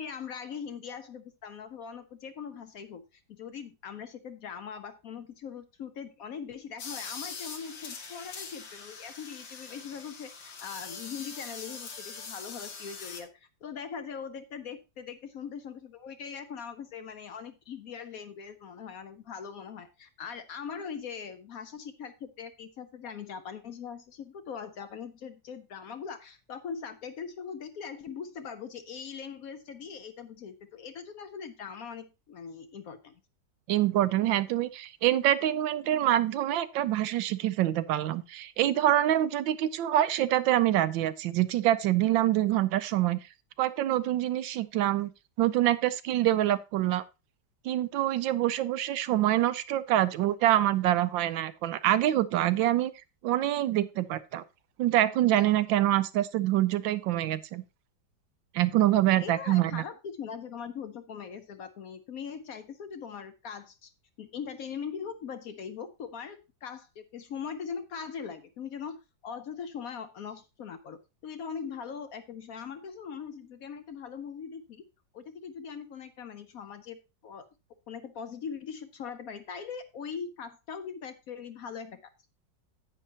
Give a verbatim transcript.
আমরা আগে হিন্দি আসলে বুঝতাম না অথবা অন্য যে কোনো ভাষাই হোক, যদি আমরা সেটা ড্রামা বা কোনো কিছুর থ্রুতে অনেক বেশি দেখা হয়, আমার যেমন হচ্ছে পড়ানোর ক্ষেত্রে এখন ইউটিউবে বেশিরভাগ হচ্ছে আহ হিন্দি চ্যানেলই হচ্ছে বেশি ভালো ভালো টিউটোরিয়াল, তো দেখা যায় ওদেরটা দেখতে দেখতে শুনতে শুনতে শুনতে ওইটাই এখন আমার কাছে মানে অনেক ইজিয়ার ল্যাঙ্গুয়েজ মনে হয়, অনেক ভালো মনে হয়। আর আমার ওই যে ভাষা শেখার ক্ষেত্রে একটা ইচ্ছা আছে যে আমি জাপানিজ ভাষা শিখবো, তো জাপানিজ যে ড্রামাগুলা তখন সাবটাইটেল সহ দেখলে আর কি বুঝতে পারবো যে এই ল্যাঙ্গুয়েজটা দিয়ে এটা বুঝে দিতে, তো এটার জন্য আসলে ড্রামা অনেক মানে ইম্পর্টেন্ট ইম্পর্টেন্ট হ্যাঁ, তুমি এন্টারটেইনমেন্টের মাধ্যমে একটা ভাষা শিখে ফেলতে পারলাম, এই ধরনের যদি কিছু হয় সেটাতে আমি রাজি আছি যে ঠিক আছে দিলাম দুই ঘন্টার সময়, কয়েকটা নতুন জিনিস শিখলাম, নতুন একটা স্কিল ডেভেলপ করলাম। কিন্তু ওই যে বসে বসে সময় নষ্টর কাজ, ওটা আমার দ্বারা হয় না এখন। আগে হতো, আগে আমি অনেক দেখতে পারতাম, কিন্তু এখন জানি না কেন আস্তে আস্তে ধৈর্যটাই কমে গেছে, এখন ওভাবে আর দেখা হয় না। খারাপ কিছু না যে তোমার ধৈর্য কমে গেছে বা তুমি তুমি চাইতেছো যে তোমার কাজ এন্টারটেইনমেন্টই হোক বা যেটাই হোক, তোমার কাজ সময়টা যেন কাজে লাগে, তুমি যেন অযথা সময় নষ্ট না করো, তো এটা অনেক ভালো একটা বিষয়। আমার কাছে মনে হচ্ছে যদি আমি একটা ভালো মুভি দেখি, ওইটা থেকে যদি আমি কোনো একটা মানে সমাজে কোনো একটা পজিটিভিটি ছড়াতে পারি, তাইলে ওই কাজটাও কিন্তু অ্যাকচুয়ালি ভালো একটা কাজ।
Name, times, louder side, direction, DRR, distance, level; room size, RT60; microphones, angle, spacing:
voice 1, 0.0-33.1 59.2-63.9 64.2-74.8 75.1-77.5 77.9-82.0, left 6 dB, 65° left, 10 dB, 0.9 m, -41 dB
sound 1, 6.8-13.2, left 5 dB, 80° left, 2.2 m, -42 dB
voice 2, 33.7-43.2 43.6-45.1 45.4-47.0 47.6-52.9 53.2-54.4 54.8-57.6 58.5-59.8, right 13 dB, 90° right, 14 dB, 1.4 m, -25 dB
10.0 x 8.6 x 2.8 m, 0.27 s
omnidirectional pair, 2.0 m